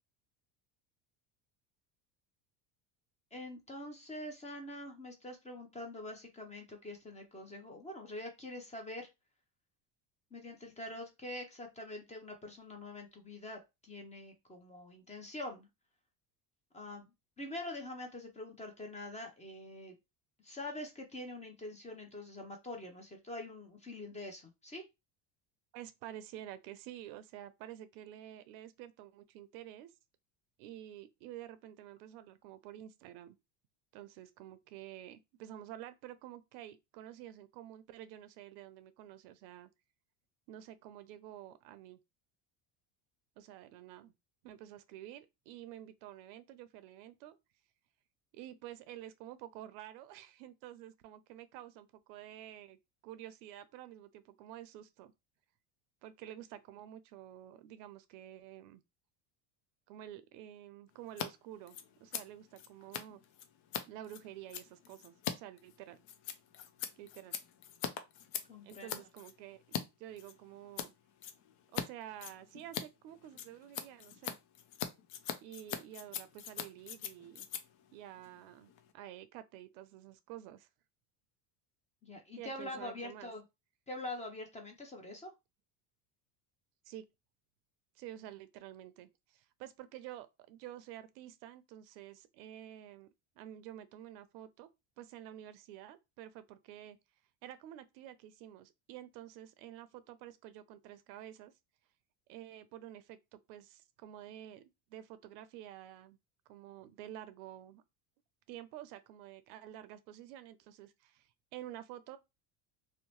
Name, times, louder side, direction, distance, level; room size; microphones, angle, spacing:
voice 1, 3.3-9.1 10.3-15.7 16.7-17.1 17.4-20.0 20.4-24.8 68.5-69.0 82.0-83.4 83.9-85.3, left 1 dB, 15° left, 0.5 m, -45 dB
voice 2, 25.7-29.9 30.6-33.4 33.9-39.7 40.5-42.0 43.4-44.1 44.4-47.4 48.3-52.8 53.0-55.1 56.0-58.8 59.9-63.2 63.8-66.0 67.0-67.4 68.6-70.9 71.7-74.4 75.4-77.5 77.9-80.7 82.4-83.3 86.9-87.0 88.0-93.1 93.4-94.7 95.0-97.0 97.4-101.5 102.3-104.6 104.9-106.2 106.5-107.8 108.5-112.2, right 12 dB, 85° right, 0.6 m, -50 dB
Scissors, 61.1-61.3 61.5-69.8 70.2-70.9 71.2-71.9 72.1-78.9, left 9 dB, 75° left, 0.6 m, -42 dB
2.8 x 2.1 x 3.0 m
supercardioid pair, 120°, 49 cm